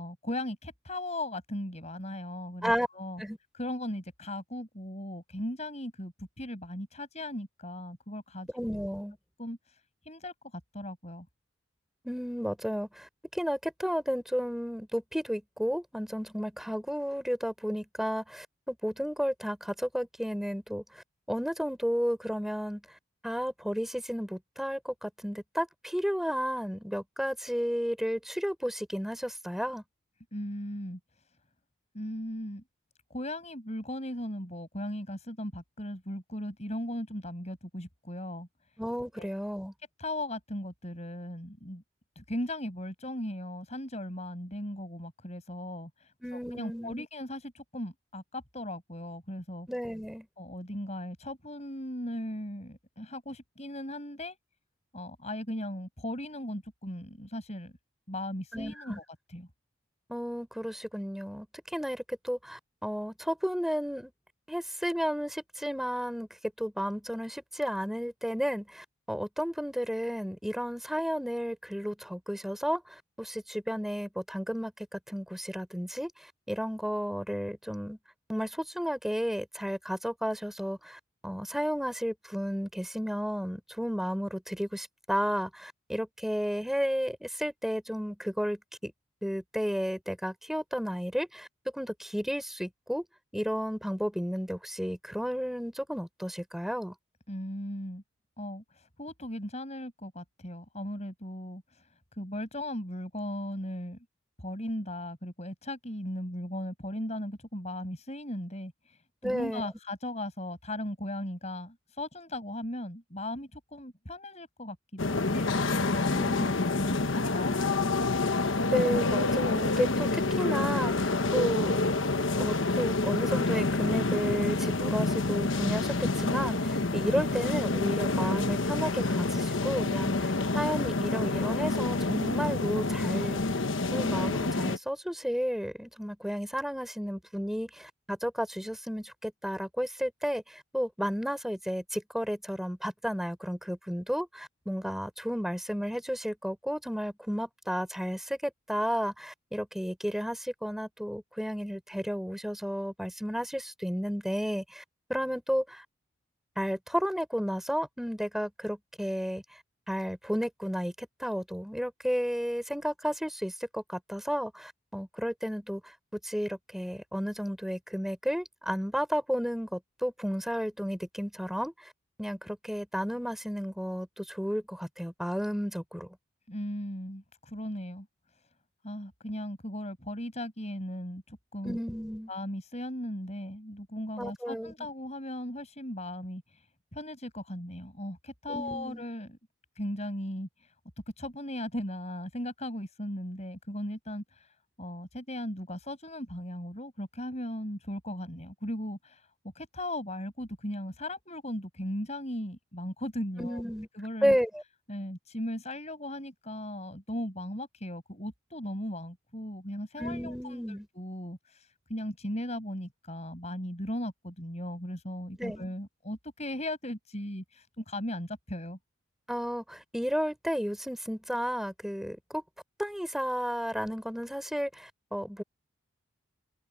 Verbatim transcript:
어 고양이 캣타워 같은 게 많아요. 아. 그래서 그런 거는 이제 가구고 굉장히 그 부피를 많이 차지하니까 그걸 가지고 그럼요. 쪼끔 힘들 것 같더라고요. 음 맞아요. 특히나 캣타워는 좀 높이도 있고 완전 정말 가구류다 보니까 또 모든 걸 다 가져가기에는 또 어느 정도 그러면 다 버리시지는 못할 것 같은데 딱 필요한 몇 가지를 추려 보시긴 하셨어요? 음. 음. 고양이 물건에서는 뭐 고양이가 쓰던 밥그릇, 물그릇 이런 거는 좀 남겨 두고 싶고요. 어 그래요? 캣타워 같은 것들은 음 드 굉장히 멀쩡해요. 산 지 얼마 안 된 거고 막 그래서 그래서 그냥 음. 버리기는 사실 쪼끔 아깝더라고요. 그래서 네. 어 어딘가에 처분을 하고 싶기는 한데 어 아예 그냥 버리는 건 쪼끔 사실 마음이 쓰이는 것 같아요. 어 그러시군요. 특히나 이렇게 또 어 처분은 했으면 쉽지만 그게 또 마음처럼 쉽지 않을 때는 어 어떤 분들은 이런 사연을 글로 적으셔서 혹시 주변에 뭐 당근마켓 같은 곳이라든지 이런 거를 좀 정말 소중하게 잘 가져가셔서 어 사용하실 분 계시면 "좋은 마음으로 드리고 싶다." 이렇게 했을 때 좀 그걸 기 그때에 내가 키웠던 아이를 쪼금 더 기릴 수 있고 이런 방법이 있는데 혹시 그런 쪽은 어떠실까요? 음. 어 그것도 괜찮을 것 같아요. 아무래도 그 멀쩡한 물건을 버린다 그리고 애착이 있는 물건을 버린다는 게 쪼금 마음이 쓰이는데 네. 누군가가 가져가서 다른 고양이가 써 준다고 하면 마음이 쪼끔 편해질 것 같기도 해요. 네 맞아요. 이게 또 특히나 또 어 또 어느 정도의 금액을 지불하시고 구매하셨겠지만 이 이럴 때는 오히려 마음을 편하게 가지시고 그냥 사연이 이러이러해서 정말로 잘 좋은 마음으로 잘 써 주실 정말 고양이 사랑하시는 분이 "가져가 주셨으면 좋겠다."라고 했을 때 또 만나서 이제 직거래처럼 받잖아요. 그럼 그분도 뭔가 좋은 말씀을 해 주실 거고 정말 "고맙다. 잘 쓰겠다." 이렇게 얘기를 하시거나 또 고양이를 데려오셔서 말씀을 하실 수도 있는데 그러면 또 잘 털어내고 나서 '음 내가 그렇게 잘 보냈구나 이 캣타워도.' 이렇게 생각하실 수 있을 것 같아서 어 그럴 때는 또 굳이 이렇게 어느 정도의 금액을 안 받아보는 것도 봉사활동의 느낌처럼 그냥 그렇게 나눔하시는 것도 좋을 것 같아요 마음적으로. 음 그러네요. 아 그냥 그거를 버리자기에는 쪼끔 음. 마음이 쓰였는데 누군가가 써 맞아요. 준다고 하면 훨씬 마음이 편해질 것 같네요. 어 음. 캣타워를 굉장히 '어떻게 처분해야 되나.' 생각하고 있었는데 그건 일단 어 최대한 누가 써 주는 방향으로 그렇게 하면 좋을 것 같네요. 그리고 뭐 캣타워 말고도 그냥 사람 물건도 굉장히 많거든요. 음 근데 그거를 네. 예 짐을 싸려고 하니까 너무 막막해요. 그 옷도 너무 많고 그냥 음. 생활용품들도 그냥 지내다 보니까 많이 늘어났거든요. 그래서 네. 이거를 어떻게 해야 될지 좀 감이 안 잡혀요. 어 이럴 때 요즘 진짜 그 꼭 포장이사라는 거는 사실 어 뭐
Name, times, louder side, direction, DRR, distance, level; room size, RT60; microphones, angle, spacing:
voice 1, 0.0-3.2 3.5-8.5 9.4-9.8 10.1-11.3 30.3-31.0 31.9-32.6 33.1-38.5 39.2-39.3 40.0-41.8 42.2-49.7 50.4-54.4 54.9-57.7 58.1-59.0 59.3-59.5 97.3-98.0 98.4-101.8 102.2-104.1 104.4-114.8 115.1-116.3 116.7-118.2 176.5-178.1 178.8-181.8 182.3-186.4 186.9-189.4 189.8-190.7 191.2-194.5 194.8-199.3 199.6-203.6 203.9-204.4 204.9-218.8, left 1 dB, 35° left, 7.2 m, -37 dB
voice 2, 8.5-9.2 12.0-22.8 23.2-29.8 38.8-39.7 46.2-47.1 49.7-50.3 58.5-59.0 60.1-64.1 64.5-66.3 66.6-78.0 78.3-88.9 89.2-91.5 91.7-93.0 93.3-96.9 109.2-109.6 116.1-116.5 118.7-121.9 122.4-133.4 133.9-154.8 155.1-155.8 156.6-159.6 159.9-165.9 166.2-171.9 172.2-176.1 181.6-182.3 184.2-184.7 188.5-189.0 203.4-203.9 204.2-204.6 210.0-210.9 215.4-215.6 219.3-222.4 222.8-225.4, equal, ahead, 4.4 m, -32 dB
sound 1, 115.0-134.8, left 3 dB, 70° left, 1.2 m, -28 dB
open air
head